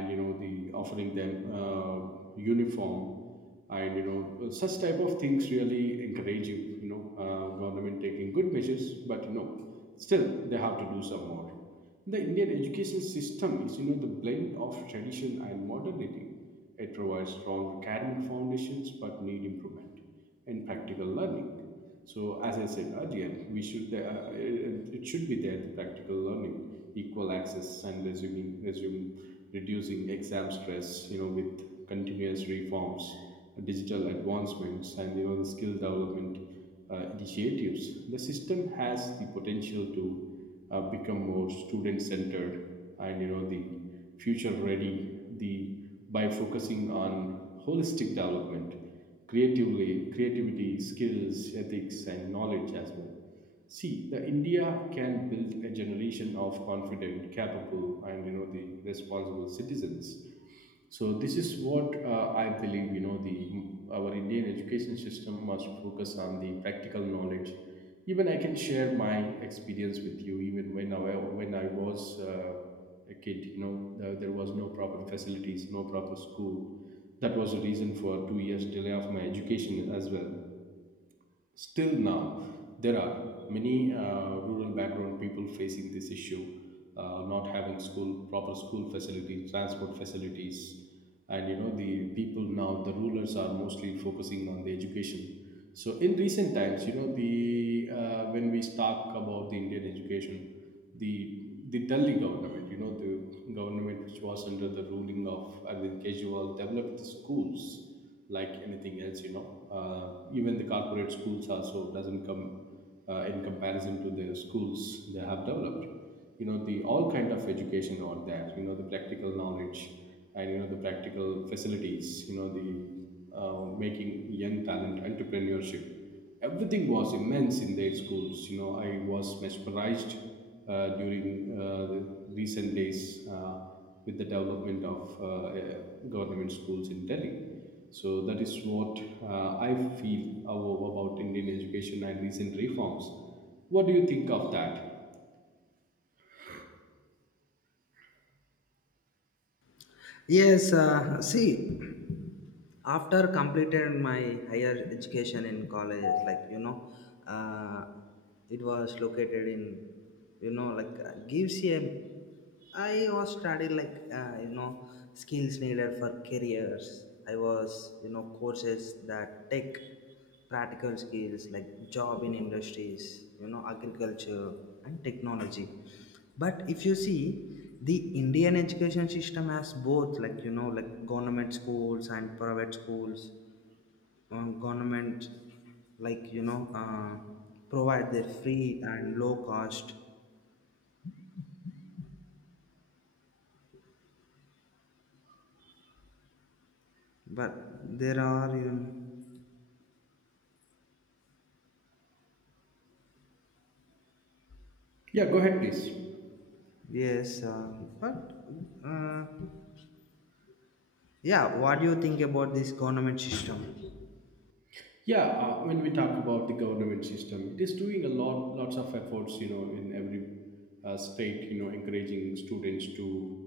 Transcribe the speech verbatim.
you know the offering them uh, uniform, and you know such type of things really encourage you you know uh, government taking good measures, but you know still they have to do some more. The Indian education system is you know the blend of tradition and modernity. It provides strong academic foundations but need improvement in practical learning. So as I said earlier, we should uh, it it should be there the practical learning, equal access, and resuming resume reducing exam stress. You know with continuous reforms, digital advancements, and you know the skill development uh, initiatives. The system has the potential to uh, become more student centered and you know the future ready. The By focusing on holistic development, creatively, creativity, skills, ethics, and knowledge as well. See, the India can build a generation of confident, capable, and you know the responsible citizens. So this is what uh, I believe. You know, the our Indian education system must focus on the practical knowledge. Even I can share my experience with you. Even when I when I was uh, a kid, you know, there, there was no proper facilities, no proper school. That was the reason for two years delay of my education as well. Still now, there are many uh, rural background people facing this issue, uh, not having school, proper school facilities, transport facilities, and you know the people now, the rulers are mostly focusing on the education. So in recent times, you know the uh, when we talk about the Indian education, the the Delhi government, you know the government which was under the ruling of Arvind Kejriwal, developed the schools like anything else. You know, uh, even the corporate schools also doesn't come uh, in comparison to the schools they have developed. You know, the all kind of education out there. You know, the practical knowledge and you know the practical facilities. You know, the uh, making young talent entrepreneurship. Everything was immense in their schools. You know, I was mesmerized uh, during uh, the recent days uh, with the development of uh, uh, government schools in Delhi. So that is what uh, I feel abo- about Indian education and recent reforms. What do you think of that? Yes, uh, see, after completed my higher education in college, like you know, uh, it was located in, you know, like uh, gives you. A, I was studying like uh, you know skills needed for careers. I was you know courses that take practical skills like job in industries, you know, agriculture and technology. But if you see, the Indian education system has both, like you know like government schools and private schools. Um, government, like you know uh, provide their free and low cost. But there are um, Yeah, go ahead, please. yes, uh, but uh, yeah, what do you think about this government system? Yeah, uh, when we talk about the government system, it is doing a lot, lots of efforts, you know, in every uh, state, you know, encouraging students to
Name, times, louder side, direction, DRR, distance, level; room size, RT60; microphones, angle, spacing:
voice 1, 0.0-3.1 3.7-9.5 10.0-11.4 12.1-16.2 16.8-19.9 20.5-21.5 22.2-26.6 26.9-29.1 29.5-31.5 31.9-33.3 33.6-36.3 36.9-40.2 40.7-42.6 43.0-43.7 44.2-45.0 45.3-45.7 46.1-48.7 49.3-53.1 53.7-60.2 60.5-67.5 68.1-72.6 73.1-76.6 77.2-80.4 81.6-82.5 82.8-83.2 83.5-86.5 87.0-90.7 91.3-95.3 95.8-100.4 100.9-103.2 103.5-107.8 108.3-112.5 113.1-115.7 116.4-119.9 120.3-122.9 123.3-125.8 126.4-130.2 130.7-133.6 134.1-137.3 137.9-143.1 143.7-144.8 146.3-146.7 148.0-148.1 162.7-162.8 205.1-205.9 214.7-220.3 220.8-223.3, right 1 dB, 45° right, 6 dB, 0.7 m, -33 dB
voice 2, 150.0-152.4 152.8-156.8 157.3-157.9 158.5-159.8 160.4-161.9 162.7-164.7 165.3-167.0 167.3-169.7 170.5-174.6 174.8-176.1 176.4-177.3 177.8-183.3 184.3-185.1 186.0-187.2 187.7-189.8 191.0-192.1 197.3-198.9 206.9-209.5 211.2-214.1, left 4 dB, 75° left, 12 dB, 0.4 m, -31 dB
9.4 x 7.2 x 3.9 m, 1.5 s
head